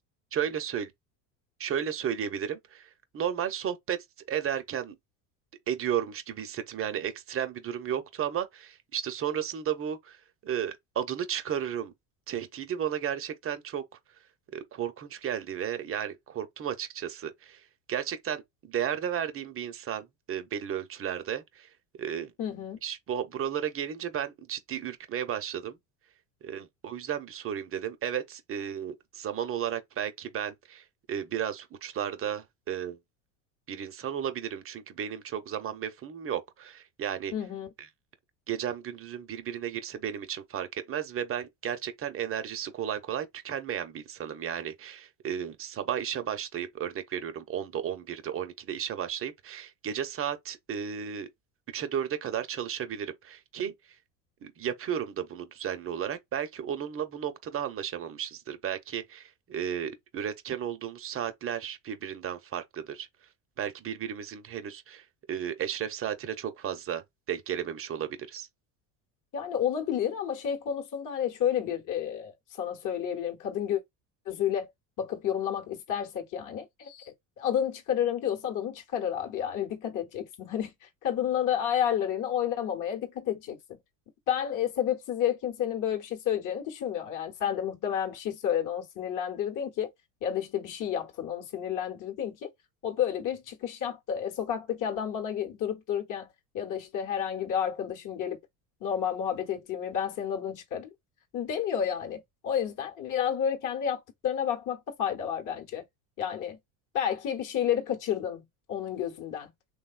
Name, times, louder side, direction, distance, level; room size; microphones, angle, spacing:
voice 1, 0.3-0.9 1.6-2.9 3.1-4.0 4.3-4.9 5.7-10.2 10.4-11.9 12.3-13.8 14.5-17.6 17.9-21.7 22.0-22.3 22.8-25.8 26.4-33.0 33.7-37.3 37.8-37.9 38.5-51.3 51.7-53.7 54.4-63.1 63.6-68.5, right 9 dB, 30° right, 0.6 m, -34 dB
voice 2, 22.4-22.8 37.3-37.7 69.3-73.8 74.3-74.7 75.0-83.8 84.3-89.9 90.2-92.5 92.8-96.3 96.5-98.4 98.8-100.9 101.3-105.8 106.2-106.6 106.9-109.5, left 9 dB, 40° left, 1.0 m, -31 dB
3.3 x 2.1 x 2.4 m
hypercardioid pair, 90°, 47 cm